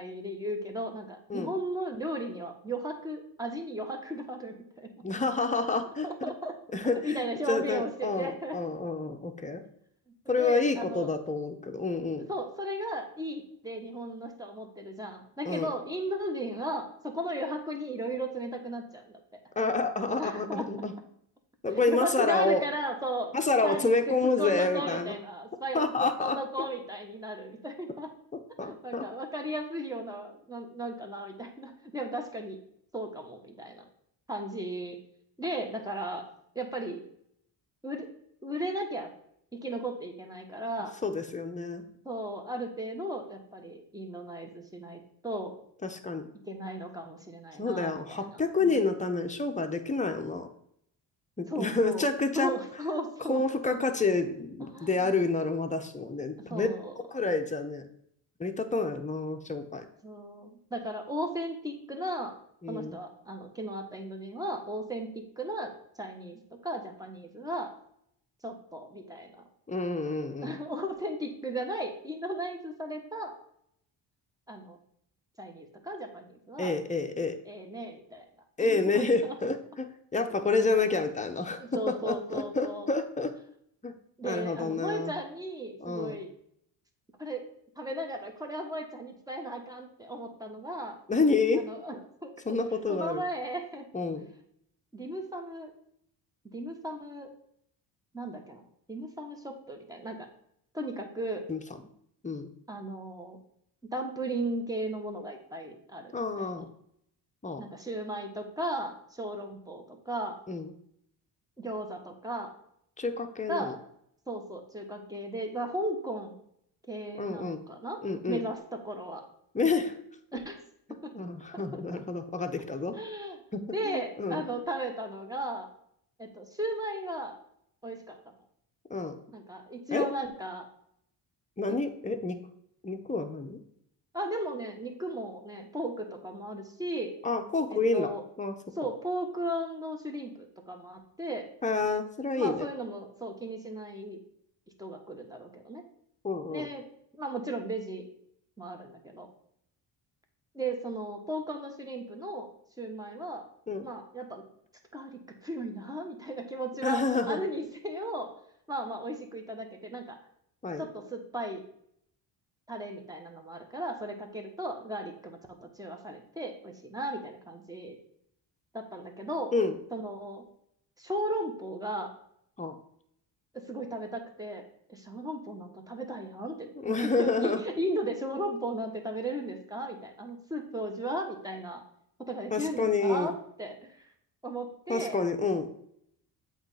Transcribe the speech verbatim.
で言うけど、なんか日本の料理には余白、味に余白があるみたいなみたいな表現をしてて、うんうんうん、OK。それはいいことだと思うけど、うんうん、そう、それがいいって日本の人は思ってるじゃん。だけど、うん、インド人はそこの余白にいろいろ冷たくなっちゃうんだって。そこにマサラをマサラを詰め込むぜみたいな、スパイを詰め込んだ子みたいになるみたいな。なんか分かりやすいような、な、なんかなみたいな。でも確かにそうかもみたいな感じで、だからやっぱり売れ、売れなきゃ生き残っていけないから、そうですよね。そう、ある程度やっぱりインドナイズしないと確かにいけないのかもしれないな。そうだよ、はっぴゃくにんのために商売できないよな。そうそうめちゃくちゃそうそう高付加価値であるならまだしもね、食べっ子くらいじゃね、成り立たないよな、商売。そうだからオーセンティックな、この人は、あの昨日会ったインド人はオーセンティックなチャイニーズとかジャパニーズはちょっとみたいな、うんうんうん、オーセンティックじゃないインドナイズされたあのチャイニーズとかジャパニーズはええええええねみたいな。ええねやっぱこれじゃなきゃみたいな。そうそうそうそうなるほどね。萌ちゃんにすごい、うん、これ食べながらこれは萌ちゃんに伝えなあかんって思ったのが、何あのそんなことがある。この前、うん、ディムサムディムサムなんだっけな、ディムサムショップみたいな、なんかとにかくディムサム、うん、あのダンプリン系のものがいっぱいあるみたいな。なんかシューマイとか小籠包とか、うん、餃子とか中華系が、そうそう中華系で、まあ、香港系なのかな、うんうん、目指すところは。なるほど、分かってきたぞ。で、うん、あの食べたのが、えっと、シューマイが美味しかったの。うん、なんか一応なんか何え肉肉は何？あ、でもね、肉もね、ポークとかもあるし、あ、ポークいいんだ。えっと、あ、そそう、ポーク&シュリンプとかもあって、あー、それはいいまあそうね。いうのもそう気にしない人が来るだろうけどね。うんうん。で、まあもちろんベジもあるんだけど、で、そのポーク&シュリンプのシューマイは、うん。まあやっぱちょっとガーリック強いなみたいな気持ちはあるにせよ、まあまあ美味しくいただけて、なんかはちょい。っと酸っぱいタレみたいなのもあるから、それかけるとガーリックもちょっと中和されて美味しいなみたいな感じだったんだけど、うん。その小籠包があ、すごい食べたくて、え小籠包なんか食べたいやんってインドで小籠包なんて食べれるんですかみたいな、あのスープをじゅわみたいなことができる確んかですに、かって思っ確かて、に、うん。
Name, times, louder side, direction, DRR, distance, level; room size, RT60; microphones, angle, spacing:
voice 1, 0.0-4.9 6.0-6.5 7.0-8.6 10.2-11.1 12.2-19.2 20.2-20.7 21.7-23.3 23.6-28.1 28.6-32.6 32.9-33.8 34.3-35.0 35.4-36.2 36.5-37.0 37.8-38.1 38.4-39.1 39.5-40.9 42.0-45.5 46.4-48.8 51.5-52.1 52.3-53.8 54.7-55.2 56.5-56.9 60.0-62.3 62.7-67.7 68.4-69.4 70.4-73.3 74.5-74.8 75.4-76.7 77.4-78.2 78.6-79.4 80.7-80.9 81.6-82.9 84.2-86.3 87.2-87.4 87.8-91.0 91.5-92.6 92.9-93.9 94.9-95.7 96.5-97.3 98.1-100.3 100.7-101.4 102.7-103.4 103.9-106.6 107.6-110.4 111.6-112.5 113.5-113.8 114.3-116.4 116.9-118.0 118.3-119.3 120.3-120.6 121.5-121.6 122.9-123.4 123.7-125.7 126.2-127.4 127.8-128.3 129.3-130.7 131.7-131.8 134.1-137.1 137.7-138.2 138.8-141.5 142.4-144.2 144.8-145.8 146.5-146.9 147.1-148.1 148.6-149.3 150.5-152.5 152.8-153.4 153.8-154.4 154.9-158.3 158.7-160.2 160.8-161.6 162.7-168.0 168.7-169.5 169.9-170.4 171.0-172.1 173.5-174.6 174.9-181.8 182.2-183.3 183.6-184.1 184.4-185.2, right 1 dB, 10° right, 3 dB, 1.3 m, -36 dB
voice 2, 5.0-6.1 6.7-9.6 10.3-12.3 15.4-15.7 19.6-20.9 21.6-22.6 23.3-25.1 25.7-26.4 28.6-29.1 41.0-41.8 45.8-46.3 47.6-50.5 51.4-52.5 53.3-56.7 57.1-57.8 58.4-59.9 62.6-63.0 69.7-70.5 76.6-77.4 78.6-83.3 83.8-83.9 84.2-85.1 85.8-86.2 91.1-91.7 92.5-93.2 93.9-94.2 101.5-101.6 102.2-102.5 106.1-106.7 107.4-107.6 110.5-110.7 113.0-113.8 117.2-117.6 118.0-118.4 119.5-120.0 121.1-123.0 123.5-124.4 128.9-129.2 129.9-130.1 131.6-132.4 132.8-133.6 137.2-138.1 138.4-138.6 141.6-142.7 146.2-146.7 153.7-153.8 156.8-157.4 160.6-160.8 169.5-169.8 172.6-172.8 176.8-177.6 182.5-183.3 184.9-185.7, left 3 dB, 15° left, 6 dB, 0.9 m, -29 dB
7.8 x 3.2 x 5.6 m, 0.69 s
cardioid pair, 90°, 44 cm